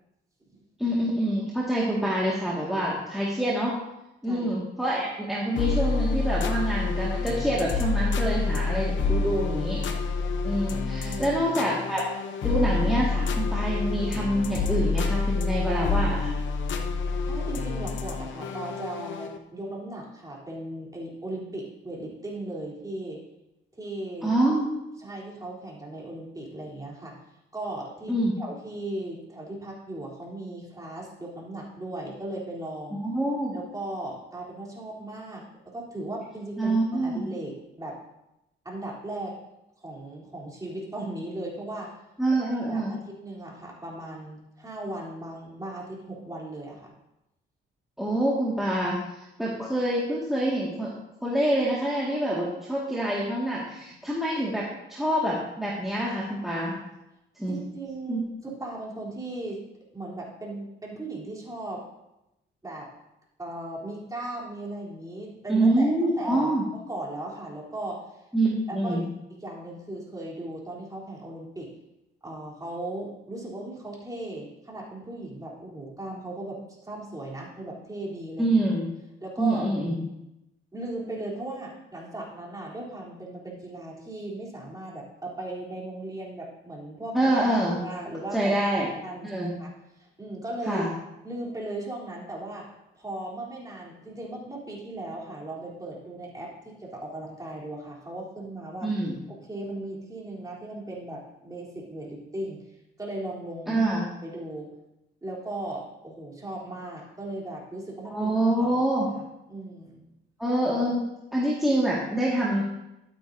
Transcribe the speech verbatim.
อืมๆๆเข้าใจคุณปาเลยค่ะแบบว่าคลายเครียดเนาะอืมใช่ค่ะเพราะแอมแอมก็มีช่วงหนึ่งที่แบบว่างานเหมือนกันมันก็เครียดแบบช่วงนั้นก็เลยหาอะไรดูๆอย่างงี้อืมแล้วนอกจากแบบดูหนังเนี่ยค่ะคุณปายังมีทำอย่างอื่นไหมคะเป็นในเวลาว่างอะค่ะถ้าจริงๆหลักๆอะค่ะปาจะยกน้ำหนักค่ะเป็นไอ้โอลิมปิกเวตลิฟติ้งเลยที่ที่อ๋อใช่ที่เขาแข่งกันในโอลิมปิกอะไรอย่างเงี้ยค่ะก็ที่อืมแถวที่แถวที่พักอยู่อะเขามีคลาสยกน้ำหนักด้วยก็เลยไปลองอ๋อแล้วก็กลายเป็นว่าชอบมากแล้วก็ถือว่าจริงๆเป็นงานอดิอาเรกแบบอันดับแรกของของชีวิตตอนนี้เลยเพราะว่าเออไปแบๆๆบอาทิตย์หนึ่งอะค่ะประมาณห้าวันบางบางอาทิตย์หกวันเลยอะค่ะ โอ้คุณปาแบบเคยเพิ่งเคยเห็นคนคนแรกเลยนะคะเนี่ยที่แบบแบบชอบกีฬายกน้ำหนักทำไมถึงแบบชอบแบบแบบเนี้ยล่ะคะคุณปาถึงจริงอืมๆคือปาเป็นคนที่เหมือนแบบเป็นเป็นผู้หญิงที่ชอบแบบเอ่อมีกล้ามมีอะไรอย่างนี้เป็นอืตั้งแต่ตั้งแต่มอ๋อเมื่อก่อนแล้วอะค่ะแล้วก็อืแล้วก็มอีกๆอีกอย่างหนึ่งคือเคยดูตอนที่เขาแข่งโอลิมปิกเอ่อเขารู้สึกว่าเฮ้ยเขาเท่ขนาดเป็นผู้หญิงแบบโอ้โหกล้ามเขาก็แบบกล้ามสวยนะแล้วแบบเท่ดีอะไรอืมอย่างเงี้ยแล้วก็ อืมๆๆลืมไปเลยเพราะว่าหลังจากนั้นอ่ะด้วยความเป็นมันเป็นกีฬาที่ไม่สามารถแบบเออไปในโรงเรียนแบบเหมือนพวกเออกีฬาหรือว่าๆหรือว่าไปเข้าใจได้แข่งกันเออใช่ไหมคะอืมก็เลยค่ะลืมไปเลยช่วงนั้นแต่ว่าพอเมื่อไม่นานจริงๆเมื่อเมื่อปีที่แล้วค่ะลองไปเปิดดูในแอปที่เกี่ยวกับออกกำลังกายดูอะค่ะเขาก็ขึ้นมาว่าอืมโอเคมันมีที่หนึ่งนะที่มันเป็นแบบเบสิกเวทลิฟติ้งก็เลยลองลงอาไปดูแล้วก็โอ้โหชอบมากก็เลยแบบรู้สึกว่ามันอ๋อ เป็นตัวเรามากๆอืม เออเอออันที่จริงแบบได้ทำ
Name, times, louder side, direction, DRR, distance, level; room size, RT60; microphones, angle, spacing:
voice 1, 0.8-3.8 4.2-9.8 10.4-12.0 12.4-16.4 24.2-24.7 28.1-28.4 33.0-33.6 36.6-37.3 42.2-42.9 48.0-49.0 49.4-50.9 51.2-54.6 54.9-56.8 57.4-57.5 58.1-58.2 65.5-66.6 68.3-69.0 78.4-78.9 79.4-80.0 87.1-87.8 88.3-88.9 89.2-89.5 90.7-90.9 98.8-99.1 103.7-104.0 108.1-109.1 110.4-111.0 111.3-112.6, right 1 dB, ahead, -7 dB, 2.0 m, -26 dB
sound 1, 5.6-19.4, left 4 dB, 70° left, 0.9 m, -28 dB
voice 2, 11.0-11.4 17.2-23.2 23.7-24.4 25.0-27.2 27.5-33.0 33.5-38.0 38.7-39.4 39.8-42.0 42.7-46.9 57.5-59.6 59.9-61.8 62.6-62.9 63.4-65.9 66.2-66.6 66.9-68.0 68.7-69.0 69.3-71.7 72.2-78.5 79.2-79.7 80.7-87.2 87.5-88.6 89.0-90.9 91.2-98.9 99.4-102.6 103.0-103.9 104.2-104.7 105.2-108.3 108.6-110.0, right 1 dB, 15° right, -4 dB, 3.5 m, -37 dB
12.0 x 9.1 x 2.7 m, 0.90 s
cardioid pair, 90°, 20 cm